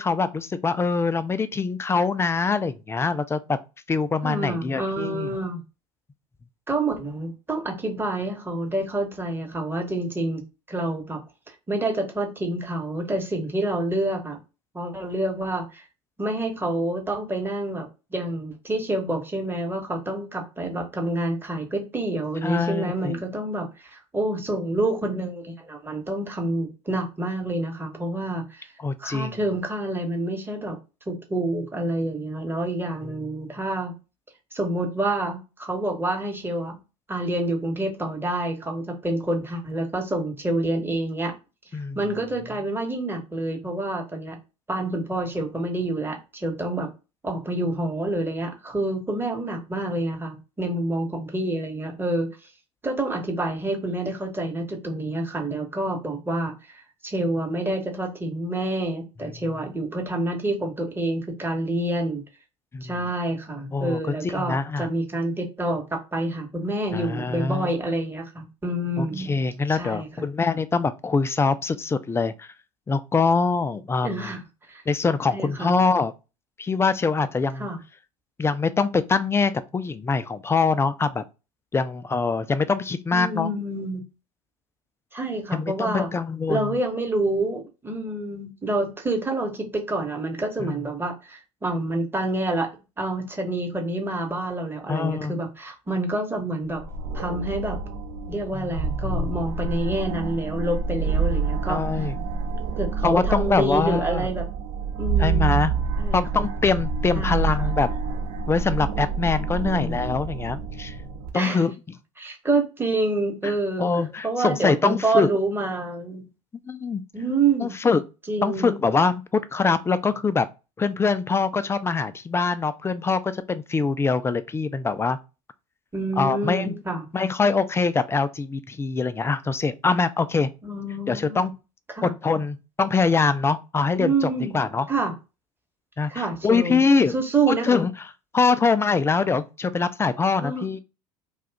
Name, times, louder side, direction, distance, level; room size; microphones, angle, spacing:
voice 1, 0.0-3.6 3.9-5.3 22.4-23.2 28.8-29.4 33.0-33.1 41.7-42.0 62.7-63.0 63.7-64.9 66.9-67.7 69.0-72.5 72.9-74.3 74.9-76.1 76.6-77.7 78.4-81.2 81.7-83.5 85.5-86.8 90.6-90.8 94.9-95.3 98.5-98.9 101.7-102.2 103.0-104.3 105.2-105.7 106.1-107.9 108.5-111.0 111.3-111.7 113.4-115.3 116.7-117.0 117.6-118.0 118.4-120.5 120.8-125.2 126.2-126.8 127.1-130.5 131.1-131.5 132.0-134.9 136.0-137.1 137.5-137.9 138.3-140.8, left 4 dB, 15° left, 0.3 m, -24 dB
voice 2, 4.2-5.6 6.7-10.4 10.7-11.2 11.7-14.4 14.7-15.8 16.2-28.7 29.0-30.8 31.1-33.9 34.5-36.8 37.1-41.3 41.9-44.4 44.7-46.9 47.2-52.3 52.8-62.2 62.8-65.8 66.1-70.3 74.0-74.4 74.7-74.8 75.3-75.7 77.6-77.8 83.1-84.1 85.1-86.1 86.5-92.7 93.0-96.8 97.1-97.8 98.3-101.8 102.8-104.4 105.0-106.2 107.1-107.7 109.6-110.0 111.3-111.6 112.2-113.9 114.2-116.2 117.1-117.7 118.3-118.7 125.9-127.0 130.6-131.5 131.9-132.1 134.0-134.6 134.9-135.1 136.1-136.8 137.1-137.9 138.5-138.6 140.4-140.7, right 2 dB, 10° right, 1.0 m, -27 dB
sound 1, 96.7-111.3, right 4 dB, 65° right, 0.8 m, -27 dB
2.7 x 2.4 x 3.3 m
hypercardioid pair, 75°, 18 cm